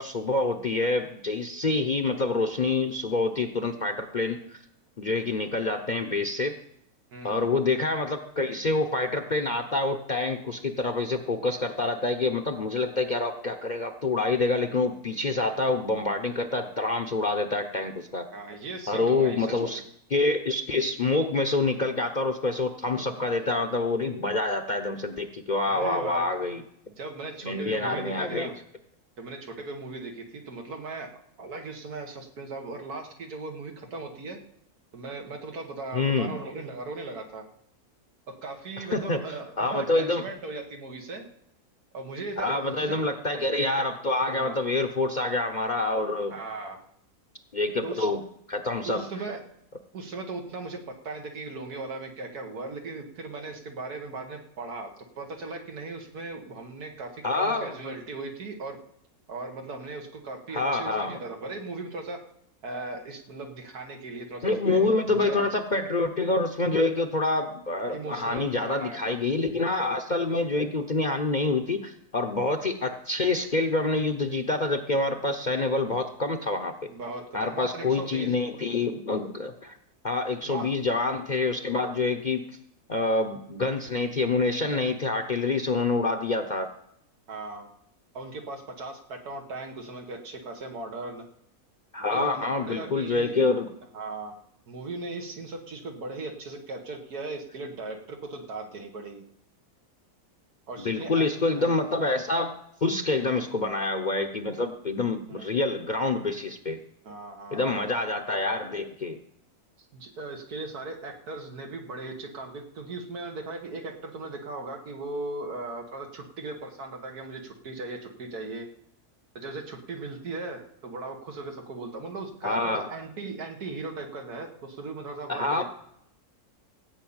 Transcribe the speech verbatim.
सुबह होती है, जैसे ही मतलब रोशनी सुबह होती है तुरंत फाइटर प्लेन जो है कि निकल जाते हैं बेस से। और हम्म। वो देखा है मतलब कैसे वो फाइटर प्लेन आता है, वो टैंक उसकी तरफ ऐसे फोकस करता रहता है कि मतलब मुझे लगता है कि यार अब क्या करेगा, अब तो उड़ा ही देगा, लेकिन वो पीछे से आता है, वो बम्बार्डिंग करता है, तराम से उड़ा देता है टैंक उसका। हाँ, ये और सीन तो वो भाई मतलब सच में। उसके इसके स्मोक में से वो निकल के आता है और उसको ऐसे वो थम्स अप का देता है, मतलब वो नहीं बजा जाता है एकदम से देख के कि वाह वाह अरे वाह भाई, आ गई, जब मैंने छोटे पे इंडियन मूवी आर्मी आ देखी थी गई। ना, जब मैंने छोटे पे मूवी देखी थी तो मतलब मैं, हालांकि उस समय सस्पेंस अब, और लास्ट की जब वो मूवी खत्म होती है तो मैं मैं तो मतलब बता बता रहा हूँ, हम्म। रोने लगा रोने लगा था। और काफी मतलब अ, हाँ हाँ, मतलब एकदम, अटैचमेंट हो जाती है मूवी से। और मुझे इधर हाँ मतलब मुझे, एकदम लगता है कि अरे यार अब तो आ गया, मतलब एयरफोर्स आ गया हमारा, और हाँ, ये कि अब उस तो खत्म उस सब। समय उस समय तो उतना मुझे पता नहीं था कि लोंगेवाला में क्या क्या हुआ, लेकिन फिर मैंने इसके बारे में बाद में पढ़ा तो पता चला कि नहीं, उसमें हमने काफी कम हाँ कैजुअलिटी हुई थी। और और मतलब हमने उसको काफी हाँ अच्छे से किया हाँ। था, भले मूवी में थोड़ा सा अ, इस मतलब दिखाने के लिए थोड़ा सा नहीं, उसमें मूवी में तो भाई थोड़ा सा पेट्रियोटिक और उसमें जो है कि थोड़ा अ, इमोशनल, हानि ज्यादा हाँ। दिखाई गई, लेकिन हाँ असल में जो है कि उतनी हानि नहीं हुई थी। और बहुत ही अच्छे स्केल पे हमने युद्ध जीता था, जबकि हमारे पास सैन्य बल बहुत कम था वहां पे, बहुत कम, हमारे पास मात्र कोई चीज एक सौ बीस। नहीं थी। अ, हाँ एक सौ बीस जवान थे, उसके बाद जो है कि गन्स नहीं थी, एमुनेशन नहीं थे, आर्टिलरी से उन्होंने उड़ा दिया था। हाँ, और उनके पास पचास पेट्रोल टैंक उस समय के अच्छे खासे मॉडर्न। मतलब हाँ हमें हाँ लगेगा बिल्कुल जो है कि, और कि हाँ, मूवी ने इस इन सब चीज को बड़े ही अच्छे से कैप्चर किया है, इसके लिए डायरेक्टर को तो दाद देनी पड़ेगी। और जितने बिल्कुल इसको एक्टर एकदम हैं, मतलब ऐसा फुस के एकदम इसको बनाया हुआ है कि मतलब एकदम रियल ग्राउंड बेसिस पे, हाँ एकदम हाँ, मजा आ जाता है यार देख के। ज- इसके सारे एक्टर्स ने भी बड़े अच्छे काम किए, क्योंकि उसमें देखा है कि एक एक्टर तुमने देखा होगा कि वो अ, थोड़ा सा छुट्टी के लिए परेशान रहता है कि मुझे छुट्टी चाहिए छुट्टी चाहिए। तो जब उसे छुट्टी मिलती है तो बड़ा वो खुश होकर सबको बोलता है, मतलब उसका थोड़ा सा हाँ एंटी एंटी हीरो टाइप का है, तो शुरू में थोड़ा सा वर्क। हाँ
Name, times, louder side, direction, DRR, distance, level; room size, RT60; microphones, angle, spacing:
voice 1, 0.0-4.6 5.0-6.6 7.2-18.3 18.9-19.8 20.1-26.6 27.4-28.5 35.9-36.4 38.9-40.2 42.4-46.3 47.5-48.2 48.5-49.0 57.2-57.7 60.5-61.2 64.4-76.7 77.3-79.8 80.0-82.5 82.9-86.7 91.9-93.7 100.8-106.8 107.5-109.2 122.4-122.9 125.3-125.6, left 3 dB, 40° left, 6 dB, 0.8 m, -27 dB
voice 2, 7.1-7.5 18.3-19.8 23.0-23.2 25.7-26.3 26.9-28.5 29.2-34.4 34.9-37.4 38.3-41.2 41.9-43.0 44.3-44.6 46.3-46.8 47.8-48.1 48.9-49.4 49.9-54.9 55.2-58.8 59.3-62.2 62.6-65.5 67.8-69.2 76.9-78.3 80.4-80.7 87.3-87.7 88.1-91.2 92.0-93.5 93.9-94.4 94.7-99.2 100.7-101.8 103.3-103.5 105.3-105.5 107.0-107.8 109.9-118.7 119.4-125.6, right 3 dB, 85° right, 3 dB, 2.2 m, -38 dB
16.0 x 5.5 x 8.8 m, 0.74 s
omnidirectional pair, 1.6 m